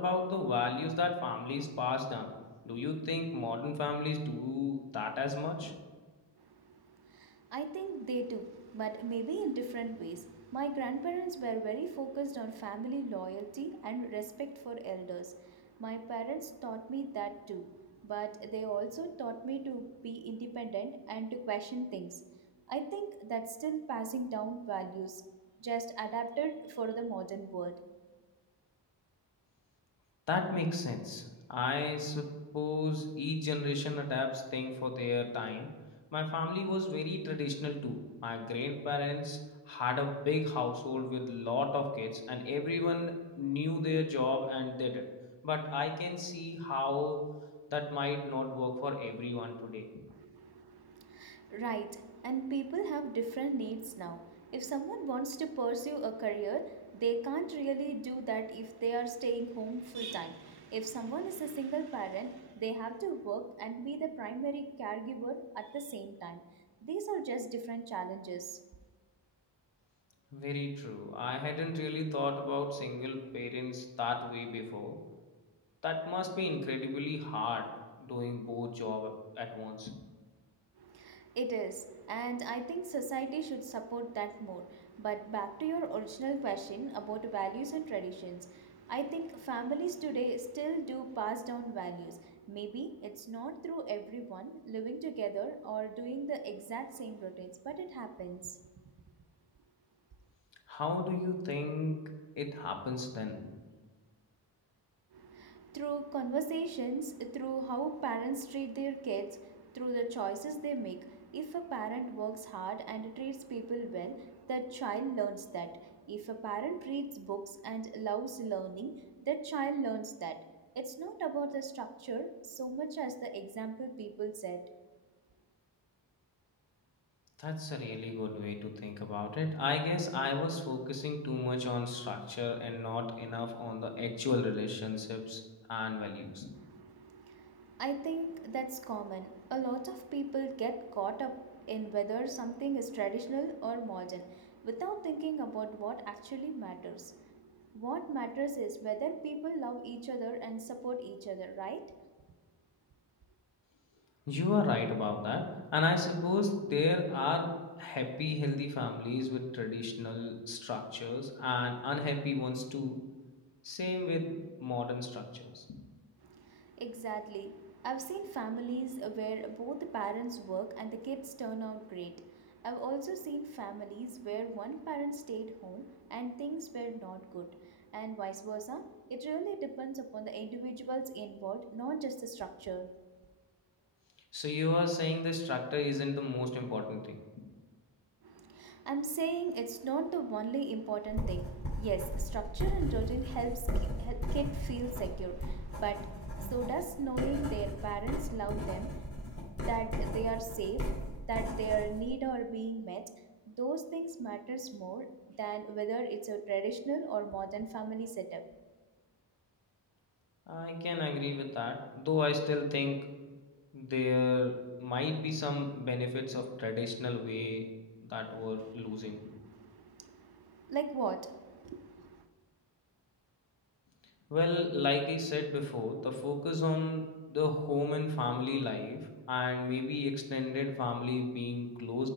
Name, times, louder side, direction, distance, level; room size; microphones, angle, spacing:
voice 1, 0.0-2.3 2.6-5.7 30.3-31.2 31.5-35.7 36.1-39.4 39.7-45.0 45.4-47.3 47.7-49.9 70.3-75.0 75.8-77.7 78.0-80.0 100.7-102.0 102.4-103.5 127.4-135.4 135.7-136.5 154.3-155.5 155.7-163.0 163.6-165.8 184.3-187.5 210.5-213.1 213.7-217.7 218.0-219.3 224.3-232.1, left 4 dB, 90° left, 1.2 m, -34 dB
voice 2, 6.4-25.2 25.6-27.7 50.1-66.4 66.8-68.6 80.8-98.7 105.1-120.4 120.8-124.6 136.5-152.0 166.2-182.9 188.2-200.9 201.3-203.1 203.5-205.1 205.4-208.4 218.6-222.3, right 5 dB, 60° right, 0.7 m, -37 dB
sound 1, 191.1-202.1, equal, 30° left, 2.4 m, -36 dB
9.1 x 5.5 x 5.1 m
wide cardioid pair, 105°, 43 cm